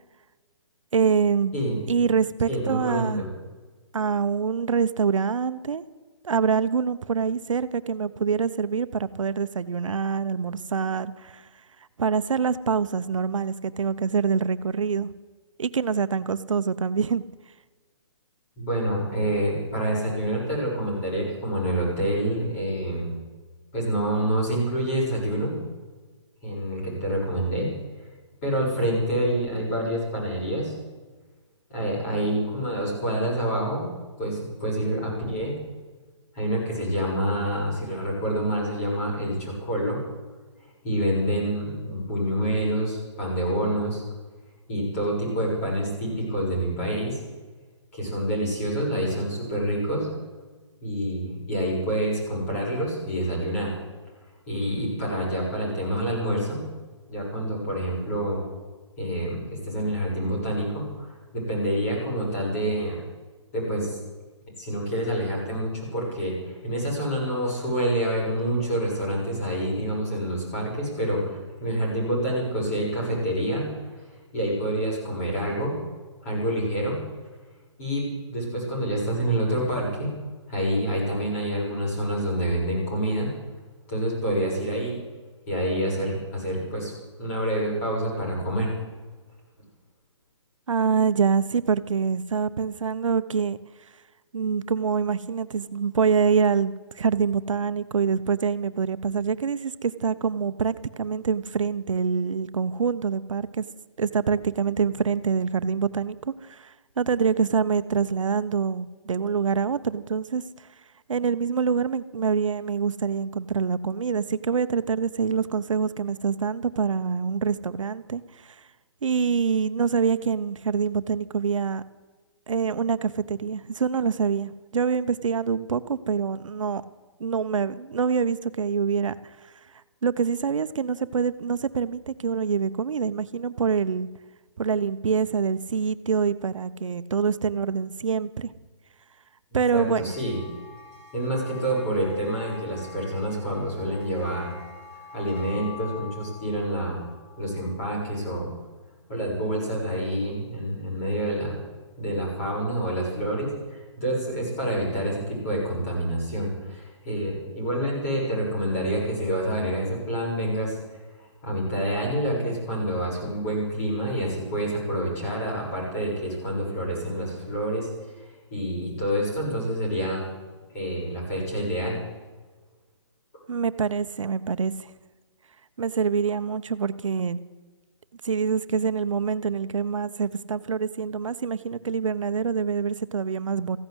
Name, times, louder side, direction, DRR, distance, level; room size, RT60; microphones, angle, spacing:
voice 1, 0.9-1.5 1.9-3.2 3.9-5.8 6.2-11.4 12.0-15.1 15.6-17.2 90.7-93.6 94.3-103.6 104.0-110.7 111.1-118.6 119.0-121.8 122.5-126.8 127.2-129.5 130.0-134.1 134.6-138.5 139.5-140.1 173.5-174.9 175.8-177.4 178.2-183.8, right 6 dB, 90° right, 13 dB, 0.8 m, -25 dB
voice 2, 2.4-3.3 18.6-23.1 23.7-25.5 26.4-27.7 28.4-30.7 31.7-33.9 34.2-35.6 36.3-40.0 40.8-44.0 44.7-47.2 47.9-50.1 50.8-53.8 54.5-56.6 57.1-58.4 59.0-63.0 63.5-64.0 64.6-73.7 74.3-75.7 76.2-77.0 77.8-80.1 80.5-83.3 83.9-85.0 85.5-86.9 87.2-88.7 139.7-140.4 141.1-144.5 145.1-147.0 147.4-148.5 149.1-151.6 152.0-160.7 161.2-167.9 168.5-170.2 170.7-172.0, right 1 dB, 30° left, -4 dB, 6.9 m, -27 dB
sound 1, 139.7-148.3, left 5 dB, 10° left, 4.6 m, -46 dB
15.0 x 11.5 x 8.1 m, 1.3 s
hypercardioid pair, 170°, 16 cm